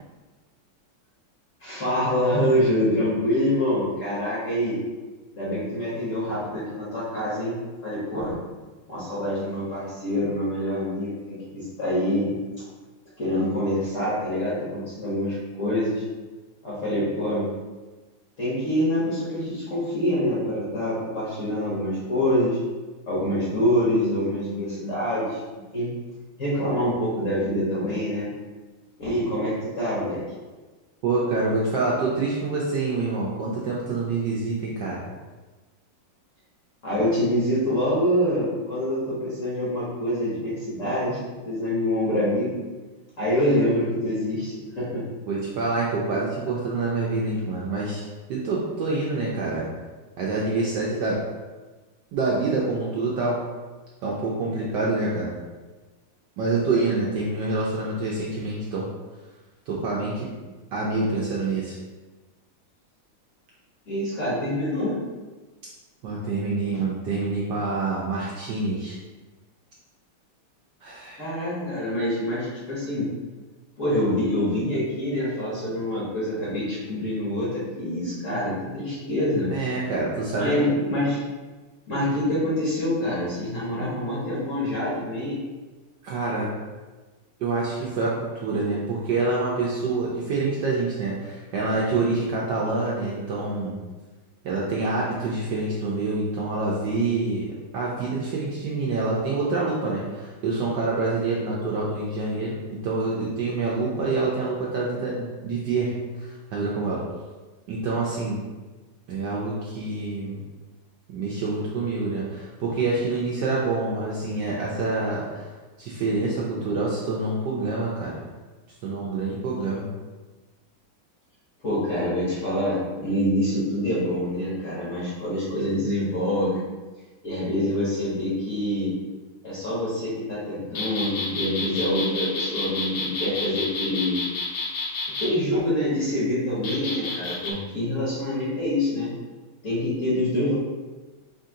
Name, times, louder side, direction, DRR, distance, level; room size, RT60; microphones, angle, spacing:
voice 1, 1.6-4.8 5.3-8.3 8.9-12.3 13.2-16.0 16.6-17.5 18.4-22.6 23.1-25.4 25.7-25.9 26.4-28.3 29.0-30.2 36.8-42.6 43.2-45.0 63.9-65.0 71.2-73.1 73.8-79.5 80.4-81.2 81.9-85.4 121.6-126.6 127.2-128.9 129.4-134.2 135.2-139.2 139.6-140.5, left 1 dB, 45° left, -8 dB, 1.1 m, -26 dB
voice 2, 31.0-35.1 45.3-49.7 50.2-51.2 52.1-53.4 54.0-55.3 56.4-58.9 59.7-60.3 60.7-61.8 66.0-69.0 70.8-71.2 79.5-80.7 86.0-86.5 87.4-93.8 94.4-97.5 97.7-107.0 107.7-108.4 109.1-110.4 111.1-115.5 115.8-118.2 118.8-119.9, right 3 dB, 75° right, -4 dB, 1.0 m, -26 dB
Animal Cricket Toy, 130.7-135.3 136.6-137.5, left 3 dB, 70° left, 1.4 m, -29 dB
4.3 x 2.7 x 3.7 m, 1.3 s
omnidirectional pair, 2.4 m